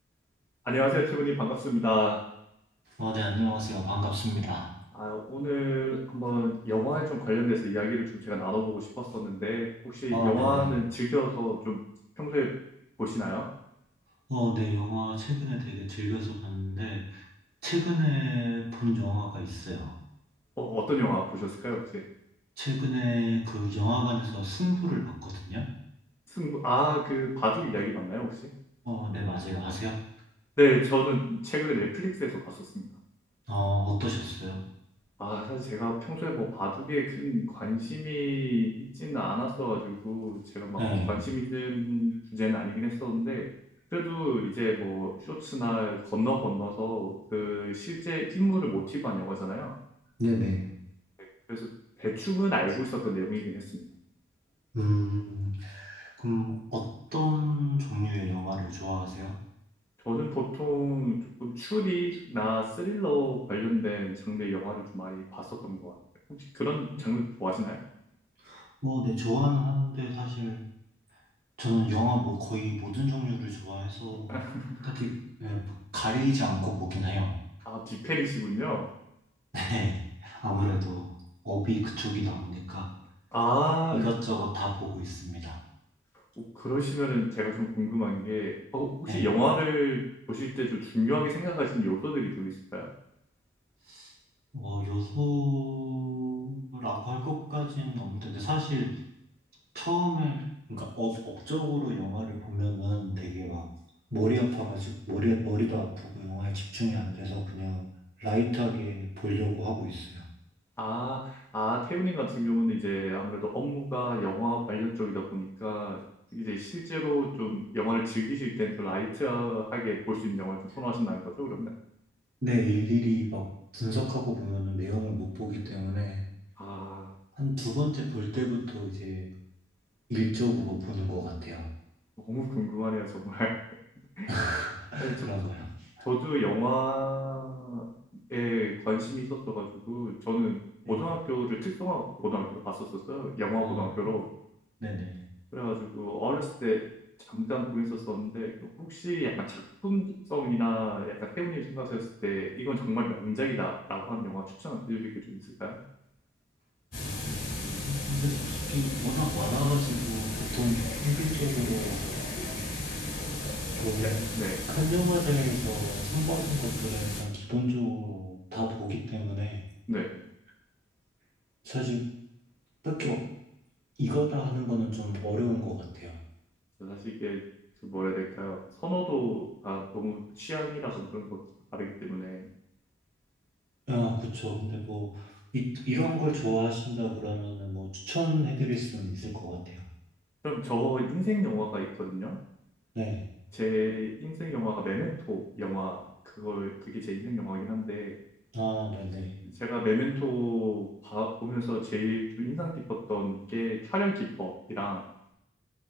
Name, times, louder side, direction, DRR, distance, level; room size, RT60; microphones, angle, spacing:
voice 1, 0.6-2.2 4.9-11.8 12.2-12.5 13.0-13.5 20.6-22.0 26.3-28.5 30.6-32.9 35.2-40.8 41.1-43.4 43.9-49.8 51.5-51.7 52.0-53.9 60.0-65.9 66.3-67.8 74.3-74.8 77.6-78.9 83.3-84.1 86.4-92.9 110.8-116.0 116.3-121.7 126.6-127.1 132.3-133.5 134.2-134.3 135.0-135.3 136.0-137.9 138.3-140.6 140.9-144.3 145.5-146.9 147.3-155.8 164.0-164.1 164.4-164.6 169.9-170.3 176.8-177.4 177.8-181.3 181.7-182.5 190.4-192.4 193.5-196.0 196.4-198.1 199.4-205.0, equal, 15° left, -3 dB, 1.1 m, -30 dB
voice 2, 3.0-4.7 10.1-10.7 14.3-17.2 17.6-20.0 22.6-25.7 28.8-30.0 33.5-34.6 40.8-41.2 50.2-50.7 52.7-52.8 54.7-59.4 62.1-62.2 66.9-67.1 68.4-70.7 71.6-74.3 74.8-75.1 75.4-77.4 79.5-81.1 81.4-82.9 83.9-85.6 89.1-89.2 93.9-94.1 94.5-98.9 99.7-100.4 100.7-103.7 104.1-107.8 108.2-110.2 120.7-120.8 122.4-123.5 123.7-126.2 127.4-129.3 130.1-131.7 134.3-136.1 140.8-141.0 143.6-144.1 144.8-145.2 157.2-162.0 163.8-164.3 164.7-169.6 171.6-172.0 172.8-173.2 174.0-176.2 183.9-189.9 192.9-193.2 198.5-199.4, left 1 dB, 50° right, -6 dB, 2.8 m, -30 dB
sound 1, 156.9-167.2, left 1 dB, 45° left, 1.9 m, -34 dB
12.0 x 5.1 x 2.4 m, 0.76 s
head